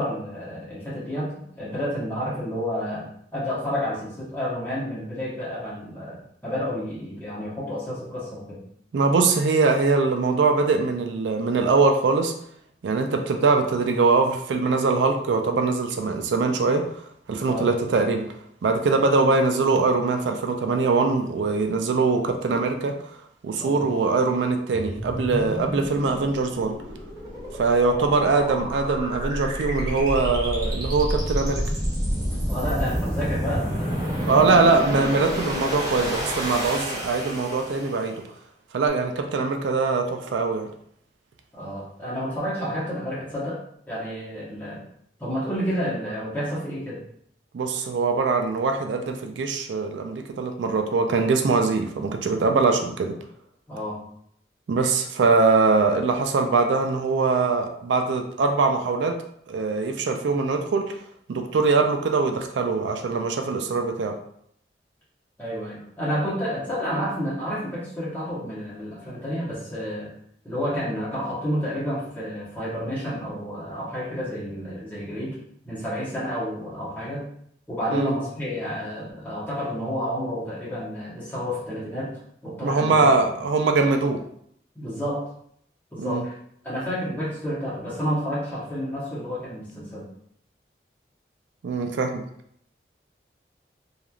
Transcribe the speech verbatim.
اللي فاتت ديت بدات ان عارف اللي هو ابدا اتفرج على سلسله ايرون مان من بدايه بقى ما ال- ما بداوا ي- يعني يحطوا اساس القصه وكده. ما بص، هي هي الموضوع بادئ من ال... من الاول خالص. يعني انت بتبدأ بالتدريج. هو اول فيلم نزل هالك يعتبر نزل زمان زمان شويه، اه. ألفين وثلاثة تقريبا. بعد كده بدأوا بقى ينزلوا ايرون مان في ألفين وثمانية واحد، وينزلوا كابتن امريكا وثور اه. وايرون مان التاني قبل قبل فيلم افنجرز واحد. فيعتبر اقدم اقدم افنجر فيهم اللي هو اللي هو كابتن امريكا. اه، لا لا، انت مذاكر بقى انت. اه لا لا، م- مرتب الموضوع كويس، بس لما بعوز اعيد الموضوع تاني بعيده. فلا يعني كابتن امريكا ده تحفه قوي يعني. اه، انا ما اتفرجتش على كابتن امريكا تصدق يعني ال... طب ما تقول لي كده ال- هو بيحصل في ايه كده؟ بص، هو عباره عن واحد قدم في الجيش الامريكي ثلاث مرات. هو كان جسمه هزيل فما كانش بيتقبل عشان كده. اه. بس فاللي حصل بعدها ان هو بعد اربع محاولات آه، يفشل فيهم انه يدخل، دكتور يقابله كده ويدخله عشان لما شاف الاصرار بتاعه. ايوه ايوه، انا كنت تصدق انا عارف ان عارف الباك ستوري بتاعته من من الافلام التانيه، بس آه، اللي هو كان كانوا حاطينه تقريبا في في هايبرنيشن او او حاجه كده زي ال- زي جريد من سبعين سنه او او حاجه. وبعدين لما مم. صحي آه، اعتقد ان هو عمره تقريبا لسه هو في الثلاثينات ما واقترح هما ان هما جمدوه. بالظبط بالظبط. مم. انا فاكر الباك ستوري بتاعته، بس انا ما اتفرجتش على الفيلم نفسه اللي هو كان من السلسله. مم، فاهم.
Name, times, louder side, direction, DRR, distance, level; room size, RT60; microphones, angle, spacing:
voice 1, 0.0-8.6 17.5-17.7 23.6-23.8 32.5-34.5 41.5-43.6 43.9-44.8 45.2-47.0 53.7-54.0 65.4-70.1 70.4-75.4 75.6-77.2 77.7-82.1 82.4-83.0 84.7-85.3 85.9-86.3 86.6-90.1, equal, 10° left, -9 dB, 0.9 m, -30 dB
voice 2, 8.9-12.3 12.8-17.0 17.3-18.3 18.6-23.2 23.4-26.8 27.5-31.6 34.2-38.2 38.7-40.7 47.5-53.1 54.7-59.2 59.5-60.9 61.3-64.2 77.9-78.1 82.6-84.2 86.0-86.2 91.6-92.2, right 4 dB, 90° right, 5 dB, 0.4 m, -22 dB
sound 1, 24.7-38.1, equal, 20° right, 0.5 m, -29 dB
3.0 x 2.4 x 2.3 m, 0.68 s
head